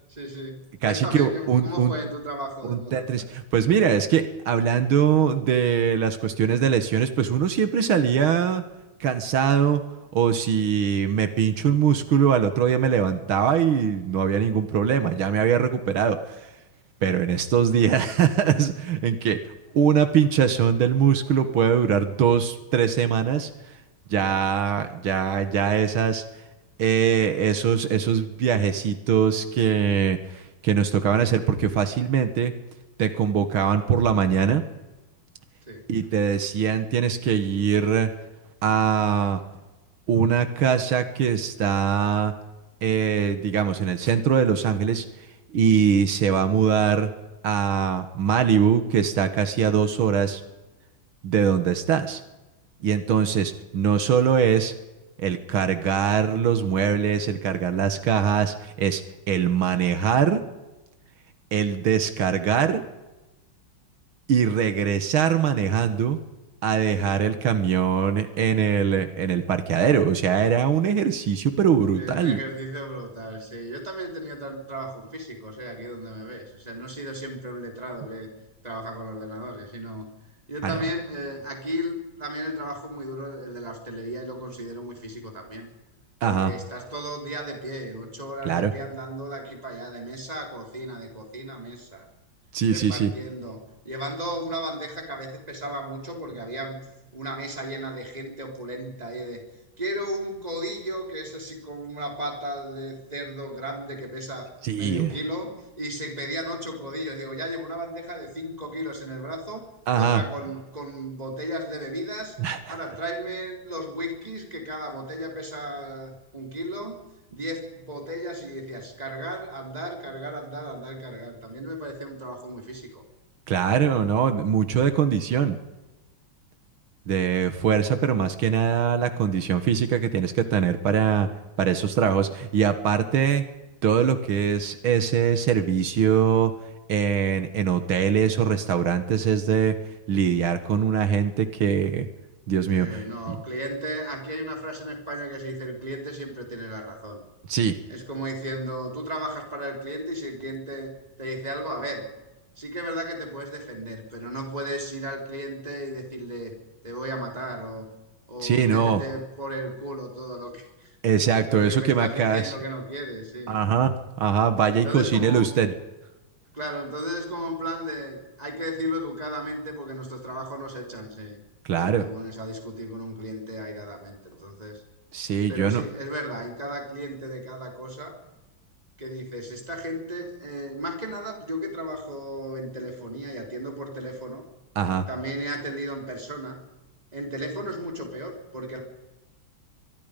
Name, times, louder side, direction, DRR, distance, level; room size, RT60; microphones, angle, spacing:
voice 1, 0.1-3.3 35.7-35.9 52.0-52.1 68.6-69.0 72.0-78.3 78.6-80.1 80.5-85.7 86.2-92.1 92.7-96.8 97.1-99.5 99.8-109.7 109.9-112.4 112.7-123.0 142.7-147.3 147.9-152.1 152.6-156.6 156.8-157.9 158.3-160.9 161.5-163.6 164.7-165.5 166.5-171.4 171.8-174.8 175.5-178.2 179.0-184.4 185.1-186.6 187.1-188.8, right 1 dB, 20° right, 2 dB, 4.0 m, -34 dB
voice 2, 0.8-1.9 2.7-8.6 9.0-9.8 10.1-16.2 17.0-19.4 19.7-23.5 24.1-26.2 26.8-32.5 33.0-34.6 35.9-38.1 38.6-39.4 40.1-42.3 42.8-45.1 45.5-47.1 47.4-50.4 51.2-52.2 52.8-54.7 55.2-59.0 59.3-60.4 61.5-62.8 64.3-66.2 66.6-72.4 80.6-80.8 86.2-86.5 88.5-88.7 92.5-93.1 104.6-105.1 109.9-110.2 112.4-112.6 123.5-125.6 127.1-131.3 131.6-133.4 133.8-136.5 136.9-139.7 140.1-142.1 142.5-143.0 143.3-143.4 147.5-147.8 158.4-159.0 161.0-162.5 163.5-165.7 171.7-172.0 175.1-175.8 184.8-185.0, right 8 dB, 90° right, 10 dB, 2.2 m, -22 dB
24.5 x 22.0 x 5.3 m, 1.1 s
omnidirectional pair, 2.2 m